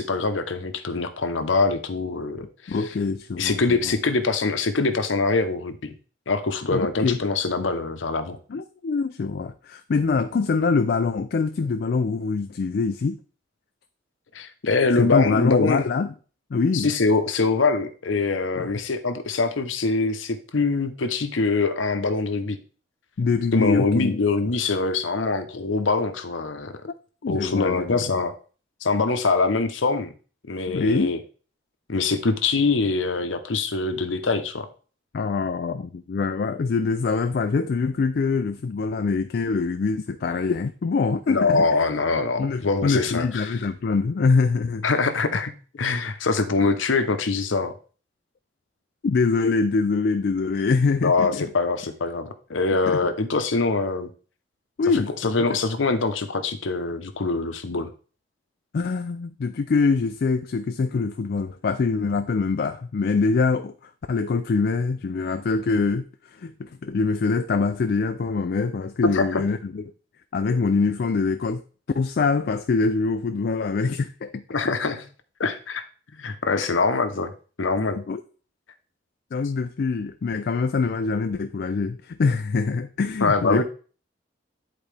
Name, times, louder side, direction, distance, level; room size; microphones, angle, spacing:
voice 1, 0.0-2.8 3.4-5.9 6.3-8.4 14.3-15.8 16.7-22.6 23.5-26.8 27.3-28.3 28.8-30.1 30.5-31.2 31.9-34.7 41.3-43.6 44.8-45.5 45.8-47.7 51.0-54.1 54.9-57.9 69.0-69.4 74.5-75.1 75.4-75.8 76.2-77.3 77.6-78.0 83.2-83.6, left 3 dB, 85° left, 0.8 m, -24 dB
voice 2, 2.4-3.9 6.7-7.2 8.5-13.2 15.0-16.1 16.5-16.9 18.6-18.7 23.2-24.1 26.9-27.0 27.2-28.0 30.7-31.1 35.1-41.7 42.4-44.8 49.0-51.5 52.9-53.0 54.8-55.6 58.7-66.1 66.3-69.8 70.3-71.6 72.0-74.4 76.6-76.7 78.1-78.2 79.3-83.6, left 4 dB, 55° left, 0.4 m, -24 dB
10.0 x 4.2 x 3.3 m
head